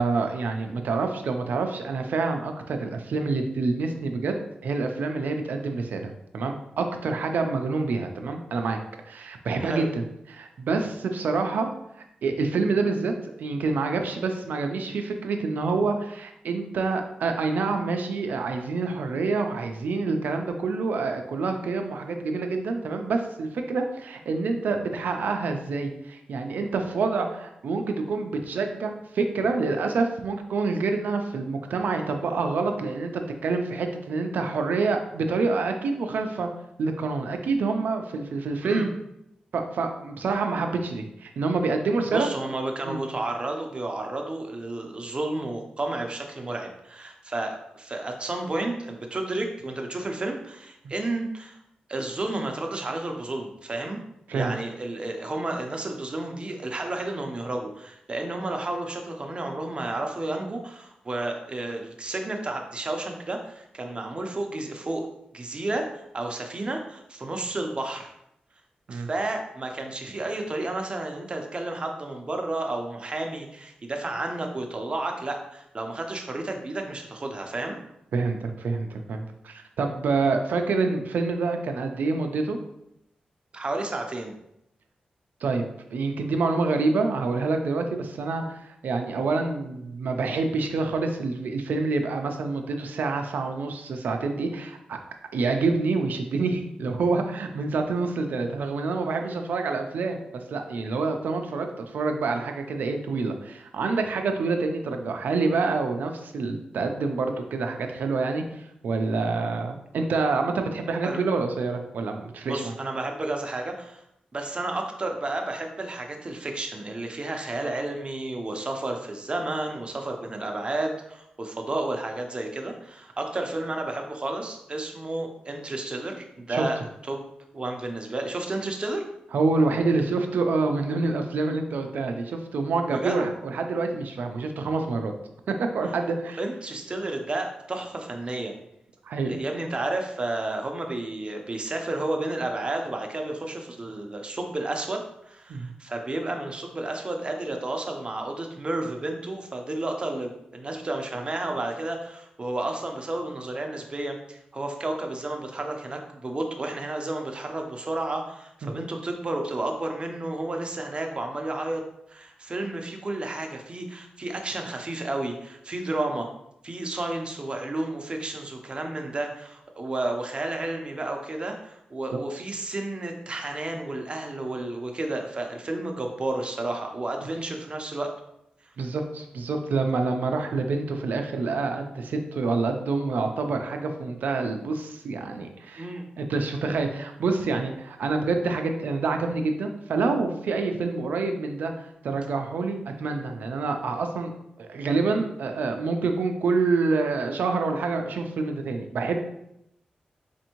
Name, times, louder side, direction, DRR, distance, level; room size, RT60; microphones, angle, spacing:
voice 1, 0.0-4.4 4.6-8.8 9.1-10.0 10.3-11.7 12.2-13.1 13.4-36.5 36.8-38.9 39.5-42.3 42.9-43.0 54.3-54.5 68.9-69.1 78.1-82.6 85.4-85.6 85.9-95.0 95.3-112.7 126.5-126.6 129.3-135.1 135.7-136.4 139.0-139.4 145.5-145.7 158.6-158.9 178.8-185.9 186.2-194.3 194.6-199.2, right 3 dB, 85° right, 5 dB, 0.4 m, -27 dB
voice 2, 42.1-51.6 51.9-54.0 54.3-65.1 65.3-68.1 68.9-77.8 83.5-84.4 111.0-111.2 112.5-114.0 114.3-126.8 127.1-127.2 127.5-129.1 132.9-133.3 136.4-138.5 139.3-161.8 162.1-166.3 166.6-178.1 185.8-186.1, right 2 dB, 35° right, 3 dB, 0.6 m, -31 dB
4.2 x 2.6 x 2.9 m, 0.81 s
cardioid pair, 85°, 3 cm